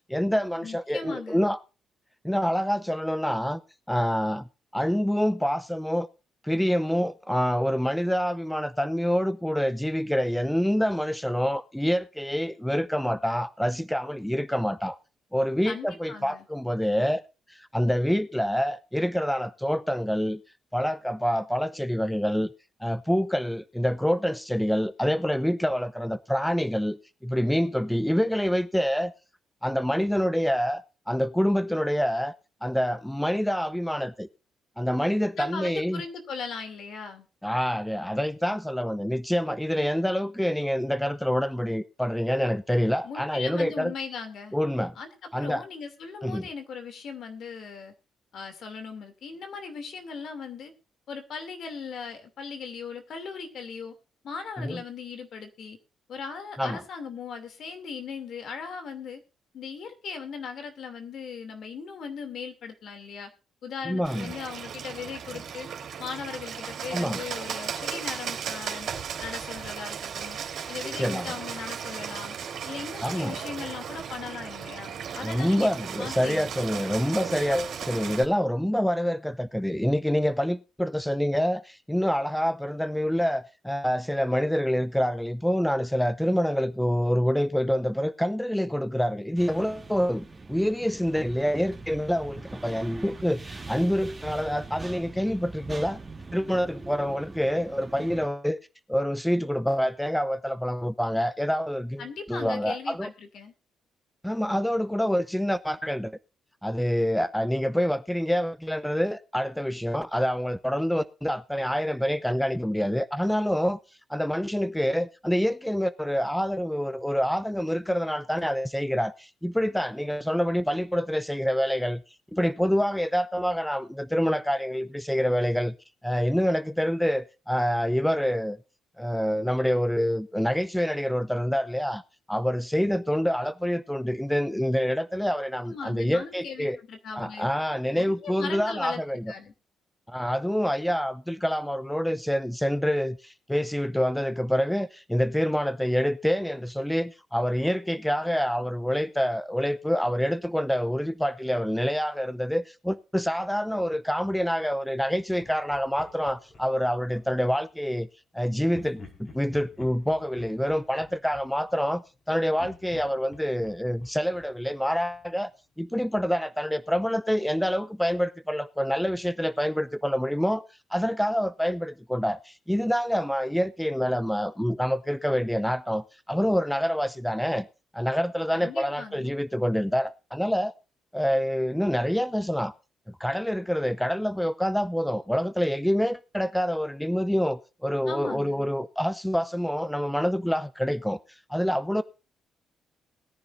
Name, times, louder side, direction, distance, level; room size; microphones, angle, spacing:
voice 1, 0.1-1.6 2.2-3.6 3.9-4.5 4.7-6.1 6.4-15.0 15.3-17.2 17.5-20.4 20.7-22.5 22.8-29.1 29.6-32.3 32.6-34.3 34.8-36.0 37.4-43.9 44.5-44.9 45.3-45.7 46.2-46.5 54.6-54.8 56.6-56.8 63.9-64.3 66.9-67.2 70.8-71.3 73.0-73.4 75.2-96.0 96.3-98.6 98.9-103.1 104.2-106.2 106.6-113.8 114.1-122.0 122.3-125.7 126.0-128.6 129.0-132.0 132.3-136.8 137.2-139.3 140.1-158.1 158.3-165.5 165.8-170.6 170.9-177.7 177.9-180.7 181.1-182.7 183.1-191.2 191.5-192.0, equal, 5° left, 0.6 m, -26 dB
voice 2, 0.6-1.4 15.6-16.4 35.4-37.3 43.0-44.5 45.0-47.9 48.3-50.7 51.1-54.0 54.2-55.8 56.1-59.2 59.5-63.3 63.6-65.7 66.0-68.9 69.2-70.4 70.7-72.4 72.6-75.7 76.0-76.5 102.0-103.5 135.7-137.5 137.9-139.0 139.3-139.5 178.5-179.3 188.1-188.7, left 5 dB, 65° left, 2.7 m, -38 dB
Bird, 64.0-78.2, right 7 dB, 65° right, 3.5 m, -36 dB
sound 1, 89.4-98.3, right 3 dB, 20° right, 2.8 m, -42 dB
Laughter, 155.4-157.5 158.7-162.2 162.6-165.3, left 3 dB, 35° left, 4.5 m, -49 dB
20.5 x 10.0 x 2.6 m
cardioid pair, 90°, 0 cm